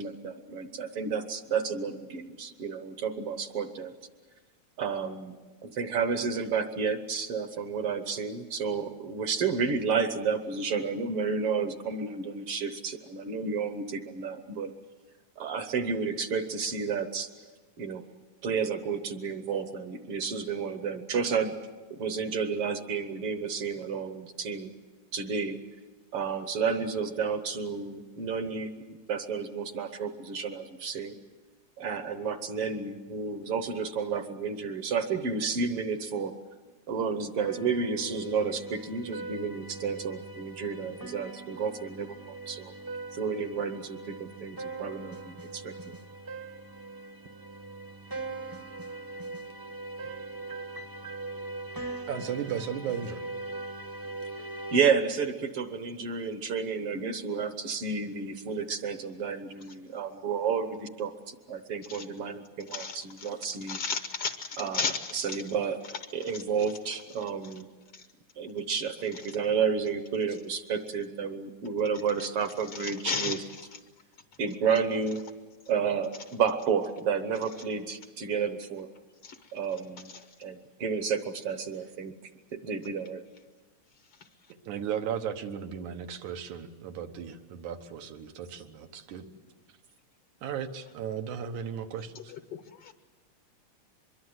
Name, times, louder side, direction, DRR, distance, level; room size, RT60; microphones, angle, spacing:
voice 1, 0.0-3.9 4.8-5.3 5.6-14.7 15.4-17.3 17.8-18.0 18.4-21.5 21.9-24.7 25.1-25.6 26.1-31.1 31.8-36.3 36.9-42.7 43.1-46.0 54.7-63.8 64.6-65.8 66.1-67.7 68.4-73.4 74.4-75.2 75.7-78.9 79.5-80.1 80.4-82.1 82.6-83.2, right 5 dB, 60° right, 10 dB, 1.6 m, -31 dB
sound 1, 37.4-54.8, right 2 dB, 20° right, 0.6 m, -41 dB
voice 2, 52.1-53.2 84.7-89.2 90.4-92.3, right 8 dB, 85° right, 7 dB, 2.7 m, -35 dB
voice 3, 62.7-63.3 63.7-65.4 66.3-66.4 67.9-68.0 72.8-73.4 79.2-79.4 92.5-92.9, left 5 dB, 65° left, 8 dB, 1.7 m, -34 dB
24.0 x 22.0 x 7.9 m, 1.3 s
omnidirectional pair, 3.3 m